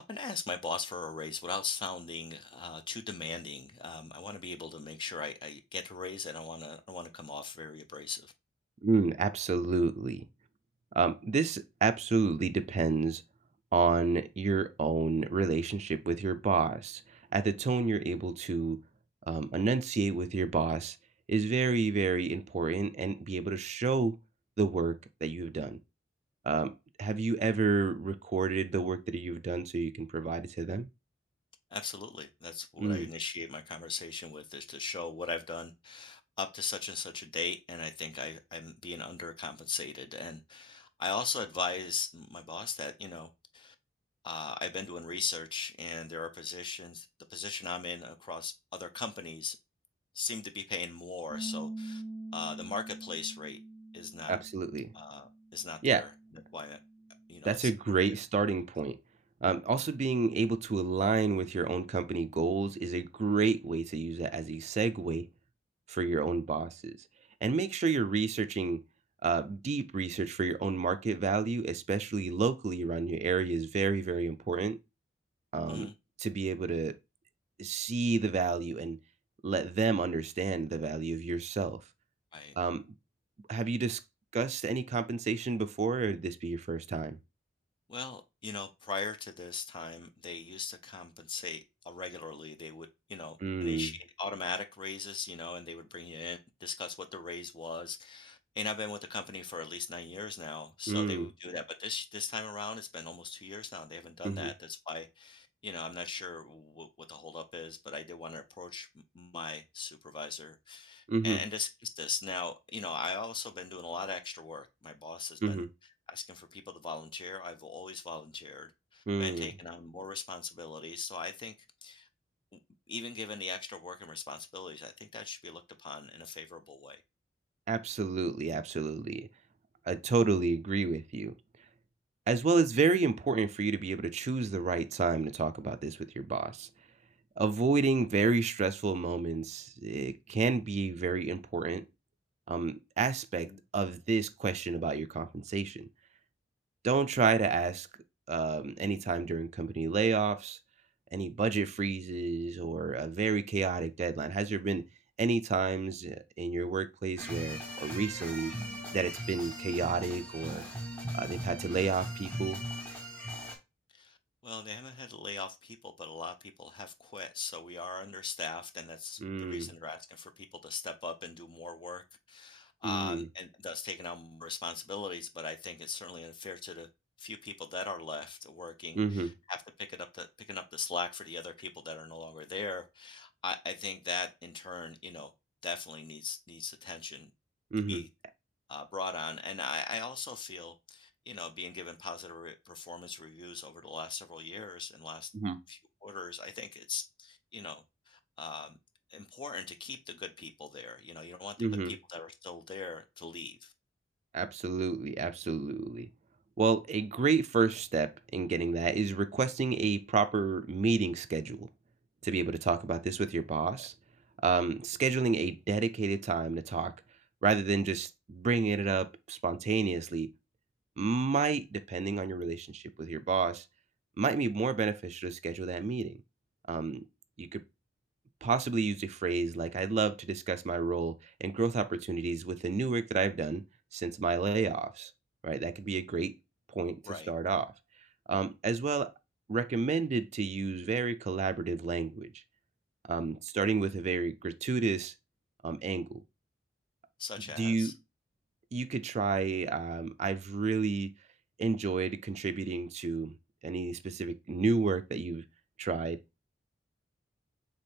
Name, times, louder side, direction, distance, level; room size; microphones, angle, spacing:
voice 1, 0.0-8.3 31.7-43.7 44.2-49.6 50.1-52.0 52.3-53.6 53.9-54.4 54.9-56.1 56.5-56.8 57.3-57.7 58.0-58.2 75.7-75.9 82.3-82.6 87.9-108.9 109.1-115.6 116.1-121.5 121.8-122.1 122.5-122.6 122.9-127.0 143.4-143.6 163.9-164.2 164.4-172.0 172.3-176.9 177.2-185.3 185.6-187.3 187.9-188.1 188.7-195.3 195.7-198.7 199.1-203.7 213.8-213.9 236.1-236.2 237.0-237.3 247.2-247.9, left 4 dB, 30° left, 0.4 m, -40 dB
voice 2, 8.8-10.2 11.0-13.2 13.7-18.8 19.3-21.0 21.3-24.2 24.6-25.8 26.4-26.7 27.0-30.9 32.8-33.1 54.3-54.9 55.8-56.0 57.4-59.0 59.4-65.3 65.9-67.0 67.4-68.8 69.2-74.8 75.5-75.9 76.2-76.9 77.6-79.0 79.4-81.8 82.6-82.9 83.5-84.0 84.3-87.2 93.4-93.9 100.9-101.3 104.2-104.5 111.1-111.4 115.4-115.7 119.1-119.5 127.7-129.3 129.9-131.3 132.3-136.7 137.4-141.8 142.5-145.9 146.8-147.9 148.3-150.6 151.1-154.9 155.2-158.5 158.9-160.6 161.1-162.6 169.2-169.7 172.8-173.2 179.0-179.3 187.7-188.0 195.3-195.6 201.6-201.9 204.3-206.1 206.6-211.7 212.2-213.9 214.4-216.9 217.4-220.3 221.0-223.6 224.2-226.2 226.7-227.1 227.4-227.6 228.4-231.2 231.4-233.6 233.9-235.1 235.4-236.4 236.7-237.0 237.3-237.7 238.3-239.1 239.5-242.3 243.1-245.1 245.6-246.1 247.6-247.9 248.7-251.1 251.6-253.4 253.6-255.4 255.8-256.2, right 4 dB, 40° right, 0.3 m, -30 dB
Bass guitar, 51.3-57.5, right 2 dB, 20° right, 1.1 m, -45 dB
sound 1, 157.2-163.6, equal, 10° left, 1.0 m, -39 dB
4.2 x 3.4 x 3.3 m
head